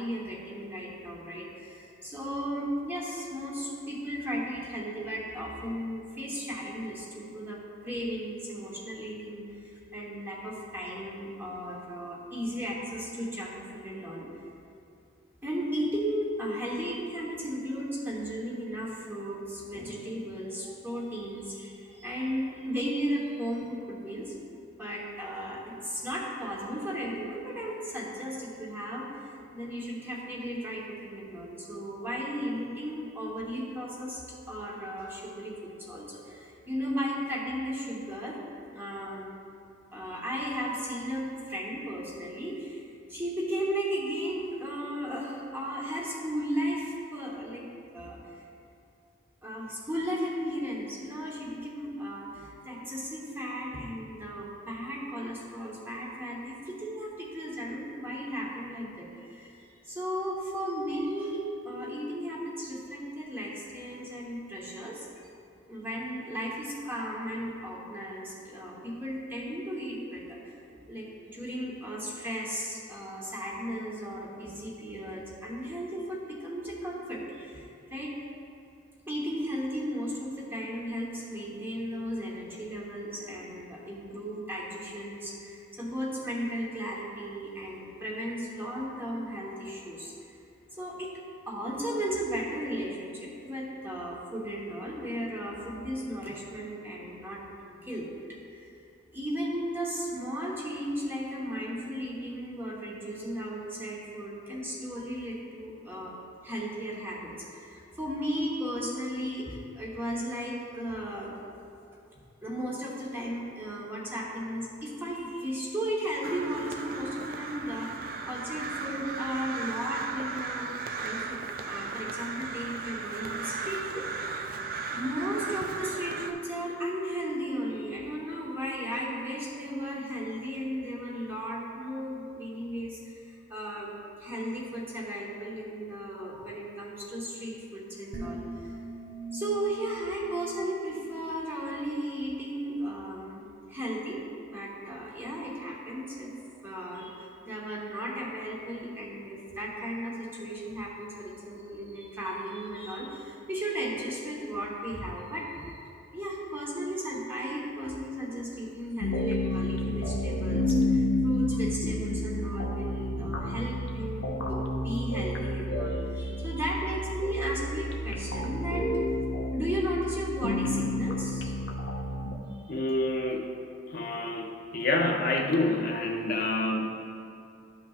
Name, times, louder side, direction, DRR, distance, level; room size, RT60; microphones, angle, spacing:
voice 1, 0.0-14.5 15.4-24.3 24.8-38.4 38.7-39.4 39.9-42.8 43.1-47.7 47.9-48.4 49.4-65.0 65.7-78.1 79.1-90.4 90.8-91.1 91.5-97.4 97.8-98.6 99.1-106.2 106.4-111.6 112.4-124.5 124.9-138.8 139.3-146.3 146.6-155.8 156.1-168.9 169.5-171.5 172.5-172.6, equal, 10° right, -4 dB, 1.2 m, -35 dB
Crow, 116.2-126.3, right 4 dB, 45° right, 0.4 m, -36 dB
sound 1, 138.1-141.5, right 2 dB, 75° right, 1.4 m, -42 dB
sound 2, 159.0-172.3, left 1 dB, 80° left, 0.8 m, -30 dB
voice 2, 172.7-173.6 173.9-176.9, left 2 dB, 50° left, 1 dB, 0.5 m, -28 dB
12.0 x 5.7 x 2.4 m, 2.5 s
head